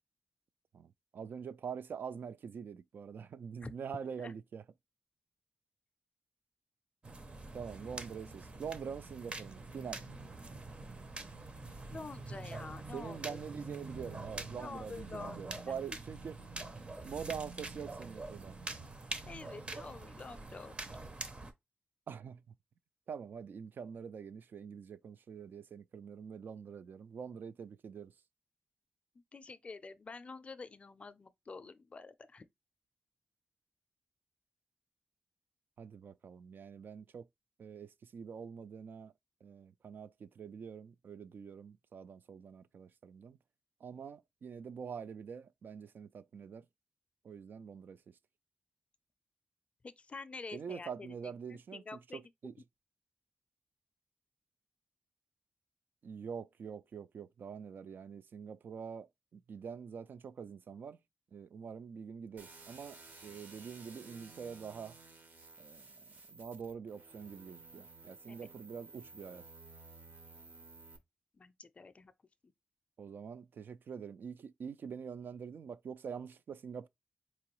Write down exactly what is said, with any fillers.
Tamam. Az önce Paris'e az merkezi dedik bu arada. Biz ne hale geldik ya. Tamam, Londra'yı seç. Londra mı Singapur mu? Final. Londra ya. Ne Senin oldu? ben ne diyeceğini biliyorum. Evet, Londra olur, diyeceğini Londra. biliyorum. Paris çünkü moda hafızası yok Singapur'da. Evet olur Londra olsun. Tamam, hadi imkanları da geniş ve İngilizce konuşuluyor diye seni kırmıyorum ve Londra diyorum. Londra'yı tebrik ediyoruz. Teşekkür ederim. Ben Londra'da inanılmaz mutlu olurum bu arada. Hadi bakalım. Yani ben çok e, eskisi gibi olmadığına e, kanaat getirebiliyorum. Öyle duyuyorum sağdan soldan arkadaşlarımdan. Ama yine de bu hali bile bence seni tatmin eder. O yüzden Londra'yı seçtik. Peki sen nereye Beni de seyahat tatmin eder diye edeceksin? düşünüyorum çünkü Singapur'a çok git. yok yok yok yok daha neler yani Singapur'a giden zaten çok az insan var. E, umarım bir gün gideriz. Ama e, dediğim gibi İngiltere daha e, daha doğru bir opsiyon gibi gözüküyor. Ya Evet, Singapur biraz uç bir hayat. bence de öyle haklısın. O zaman teşekkür ederim. İyi ki iyi ki beni yönlendirdin. Bak yoksa yanlışlıkla Singapur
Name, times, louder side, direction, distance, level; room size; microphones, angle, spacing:
voice 1, 0.7-4.6 7.5-10.1 12.9-16.3 17.0-18.6 22.1-22.4 23.1-28.1 35.8-37.3 37.6-39.1 39.4-43.4 43.8-46.7 47.2-48.2 50.5-52.5 56.0-61.0 61.3-65.0 65.6-69.4 73.0-76.9, right 6 dB, 85° right, 0.3 m, -45 dB
sound 1, 7.0-21.5, right 3 dB, 35° right, 0.6 m, -45 dB
voice 2, 11.9-13.4 14.6-15.6 19.3-20.8 29.2-32.5 49.8-52.2 68.3-68.5 71.3-72.1 72.4-72.5, left 4 dB, 40° left, 0.4 m, -48 dB
sound 2, 62.4-71.0, right 3 dB, 70° right, 0.9 m, -55 dB
4.5 x 2.9 x 2.9 m
wide cardioid pair, 160°, 3 cm